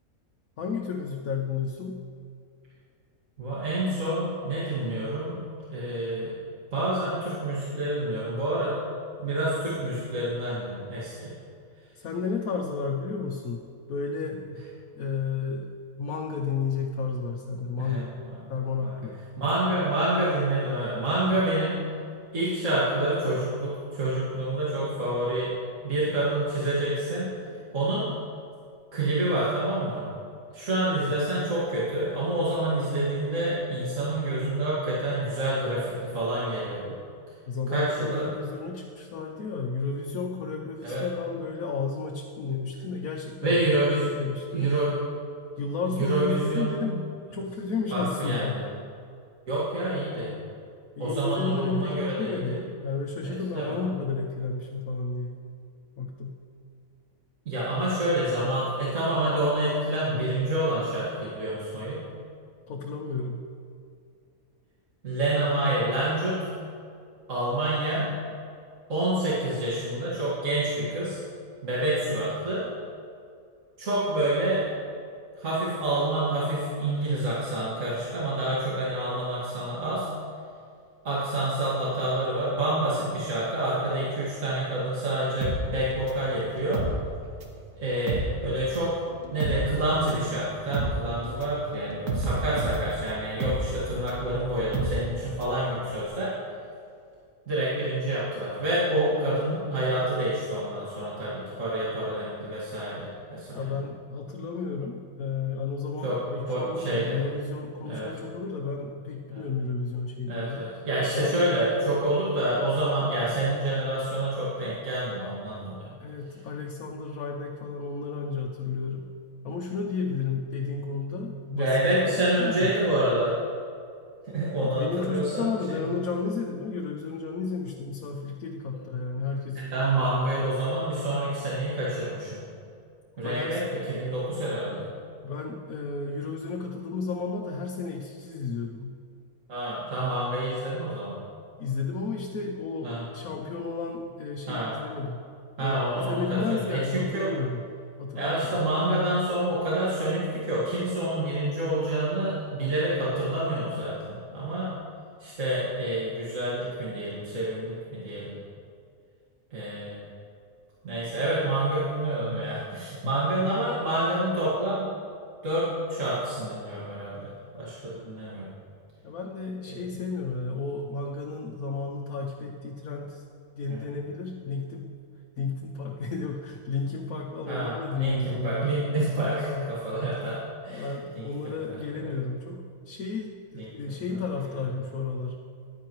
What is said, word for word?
Hangi tür müzikler dinliyorsun? Va- En son ne dinliyorum? Ee, bazen Türk müzikleri dinliyorum. Bu ara biraz Türk müziklerinden dinliyorum eski. Sende ne tarzı var biliyor musun? Böyle e, manga dinleyecek tarz var sende. Manga. Ferman Manga. Akgül. Manga, manga dinledim, evet. Manga benim ilk şarkıları çocukluk çocukluğumda çok favori. Bir kadın çizeceksin. Onun klibi var, tamam mı? Şu an izlesen çok kötü ama o zaman izlediğinde insanın gözünde hakikaten güzel grafikli falan geliyordu. Kaç Zamanında yılı? Eurovision'a çıkmışlardı ya. Eurovision Evet. koreografisine ben böyle ağzım açık dinlemiştim ve gerçekten Ve çok Eurovision, etkilemişti. Euro, Yıllar sonra bir gittim Eurovision dedim. Çok kötüymüş farklı aslında. geldi. Yok ya, iyiydi. O İyi olduğu zaman kadar olduğuna göre de iyiydi. etkilenmedi. Yani böyle şaşırdım Neyse, ben devam. neden bu kadar etkilenmişim falan diye baktım. Ya ama şöyle zaman, e tamam hadi ona etkilen, birinci olan şarkıyı biliyor musun o yıl? Hatırlamıyorum. Lena Meyer-Landrut, Almanya, on sekiz yaşında çok genç bir kız. Bebek suratlı. Çok böyle hafif Alman, hafif İngiliz aksanı karışık ama daha çok hani Alman aksanı az. Aksansal hataları var. Bambasit bir şarkı. Arkada iki üç tane kadın sadece back vokal yapıyor. Ee, böyle çok ne de clumsy bir şarkı. Tamam, clumsy var yani böyle sakar sakar yani, yok işte tırnaklarımı boyadım senin için falan gibi sözler. Direkt birinci yaptılar. Ve o kadının hayatı değişti ondan sonra tabii ki. Paraya para dendi vesaire Ya vesaire. ben hatırlamıyorum. Ee, hani o zaman Çok şu o an şeydi. Eurovision konuşan Evet. çok olur da ben pek Evet. bilmiyorum Eurovision Evet, şeylerini. evet. Ya işte şöyle çok olur da o zaman ya senin jenerasyona çok denk gelmiyor, ondan dolayı. Evet, Alexander Rybak falan onları anca hatırlıyorum. Ama şunu diyebilirim dediğin konuda basit Rayback bir sene şarkı. önceydi bu arada. Onu Benim hatırlıyorsan çocukluğumda ben şey. onu canlı izledim. Eurovision'u canlı izlemiştim. Misafirlikteydik hatta yani. Herkes Sen izliyordu. mangayı o zaman bir sonraki seneyi kaçırmışsın. Hayır, Rayback iki bin dokuz herhalde. ben e, Eurovision'a katıldığımız zamanlarda her sene eksiksiz izliyordum. Ha, tam mangayı izledin o zaman. İzledim ama işte o Ha, şampiyon olan e, şeyi ha, izlemedim. Yani ha, onu, onu izlemedim kaçırdın. E derken çünkü hatırlamıyorum. ya işte Hatırlamıyorum. mangadan sonra o kadar sönüktü ki o. Kimse onun birinci olacağını bilerek hatırlamıyor zaten. Ama işte e, güzellik mi diyelim, sevimlilik mi diyelim. E, neyse, evet, manga dinliyorum yani. Manganın ama manganın toplam dört şarkısını dinliyorum herhalde. Başka da dinlemiyorum. Ya ben de şeyi sevmiyorum. Yani o manganın zamanını takip ettiği trend Hı. den- denebilir. LinkedIn LinkedIn Park yok. Linkin Park falan Ha, onları da dinliyorum Linkin Park, zamanında. Linkin Park kafaları yatan. Ben Linkin onlara Park. gelemiyorum çok. Şeyi Linkin şeyin Park. taraftarıyım şu aralar.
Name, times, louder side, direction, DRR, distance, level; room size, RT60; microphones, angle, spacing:
voice 1, 0.6-2.0 12.0-14.4 14.9-15.7 16.0-18.1 18.5-19.2 31.0-31.1 37.5-43.6 43.9-44.7 45.6-48.6 51.0-55.4 56.0-56.4 62.7-63.5 103.5-110.7 111.1-111.7 112.8-113.0 116.0-119.1 119.4-122.7 124.6-129.7 133.2-133.6 135.2-139.0 141.6-145.3 145.6-147.6 148.0-148.5 163.0-163.1 169.0-173.2 173.5-174.9 175.4-178.7 179.0-179.1 179.4-179.7 180.7-185.4, left 4 dB, 75° left, -1 dB, 1.3 m, -32 dB
voice 2, 3.4-5.4 5.7-6.4 6.7-8.7 9.2-11.3 17.8-18.3 18.8-18.9 19.4-21.8 22.3-25.5 25.8-27.3 27.7-28.1 28.9-30.1 30.5-37.0 37.7-38.3 40.8-41.0 43.4-44.1 44.5-45.0 46.0-46.8 47.9-48.6 49.5-50.3 51.0-52.6 53.2-53.8 57.5-62.0 65.0-66.5 67.3-68.1 68.9-71.2 71.6-72.6 73.8-74.6 75.4-80.1 81.0-86.8 87.8-89.0 89.3-96.3 97.5-103.7 106.0-106.2 106.5-107.2 107.8-108.1 109.3-109.4 110.3-115.9 121.5-123.3 124.2-125.9 129.7-132.4 133.2-134.9 139.5-141.2 142.8-143.0 144.5-144.7 145.6-147.3 148.1-154.7 155.2-158.4 159.5-160.0 160.8-164.9 165.4-168.5 169.7-169.8 173.7-173.8 177.5-182.1 183.5-184.0 184.5-184.6, right 1 dB, 60° right, -8 dB, 2.3 m, -28 dB
sound 1, 85.4-87.6 87.9-95.6 95.9-96.0, right 2 dB, 90° right, 1.8 m, -31 dB
14.0 x 11.0 x 3.1 m, 2.3 s
omnidirectional pair, 1.5 m